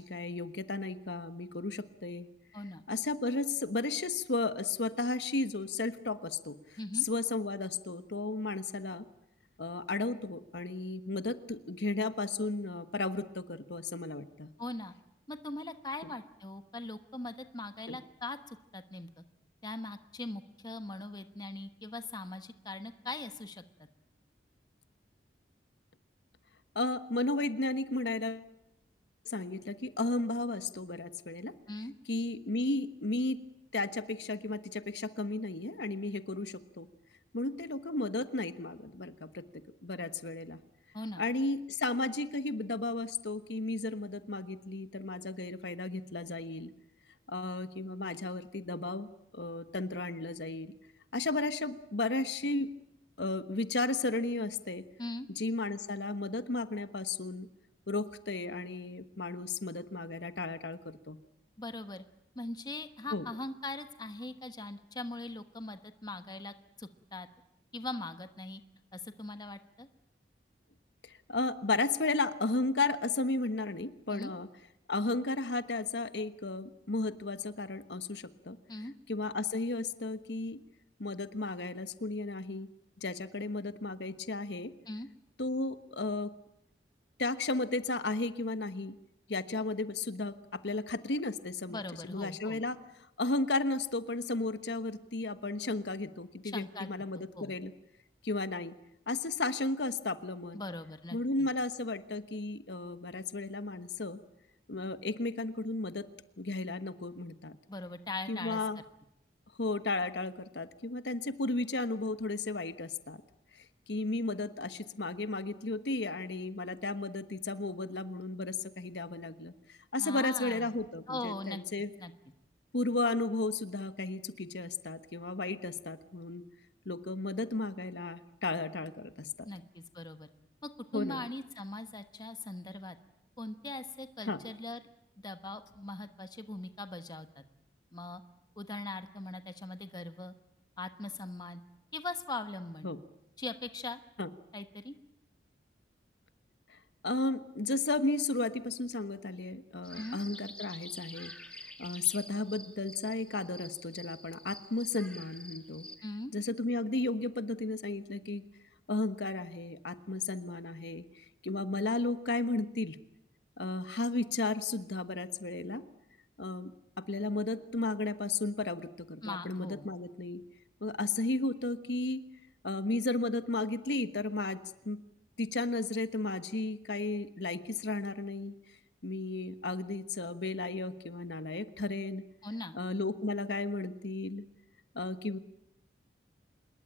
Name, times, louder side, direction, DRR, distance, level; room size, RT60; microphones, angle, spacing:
voice 1, 0.0-2.3 2.9-9.0 9.6-14.5 17.9-18.0 26.7-28.5 29.2-31.5 32.1-33.4 33.7-36.9 37.3-40.6 41.2-46.7 47.3-49.1 49.3-50.7 51.1-52.7 53.2-54.8 55.4-57.5 57.9-61.2 63.1-63.3 71.0-74.5 74.9-78.6 79.1-80.6 81.0-82.7 83.0-84.7 85.4-86.3 87.2-89.0 89.3-92.8 93.2-97.7 98.2-98.7 99.1-100.6 101.1-104.2 104.7-106.1 106.4-107.6 108.3-108.8 109.6-113.2 113.9-119.5 119.9-121.9 122.7-126.4 126.8-129.5 130.9-131.2 134.3-134.4 142.8-143.0 144.2-144.3 146.7-146.8 147.0-155.9 156.3-158.4 158.9-163.0 163.6-165.8 166.4-166.7 167.0-170.4 170.8-172.2 172.6-174.6 174.8-175.0 175.4-178.5 179.0-182.2 182.7-184.4 184.9-185.4, left 3 dB, 75° left, 12 dB, 1.2 m, -34 dB
voice 2, 14.6-14.9 15.3-19.1 19.6-23.6 31.7-31.9 40.9-41.2 55.0-55.3 61.6-62.0 62.3-67.3 67.7-68.6 68.9-69.9 74.1-74.3 78.7-78.9 84.9-85.1 91.7-92.6 96.4-97.6 100.5-101.5 107.7-108.6 120.0-120.8 121.1-121.6 122.0-122.1 129.4-130.3 130.6-133.0 133.4-134.8 135.2-137.4 137.9-138.2 138.6-140.3 140.8-141.6 141.9-142.9 143.4-144.0 144.5-144.9 149.9-150.2 156.0-156.3 169.2-169.9 182.4-182.8, left 2 dB, 25° left, 10 dB, 1.2 m, -41 dB
sound 1, 149.8-156.0, left 1 dB, 5° left, 1.8 m, -48 dB
26.0 x 21.5 x 9.0 m, 0.81 s
head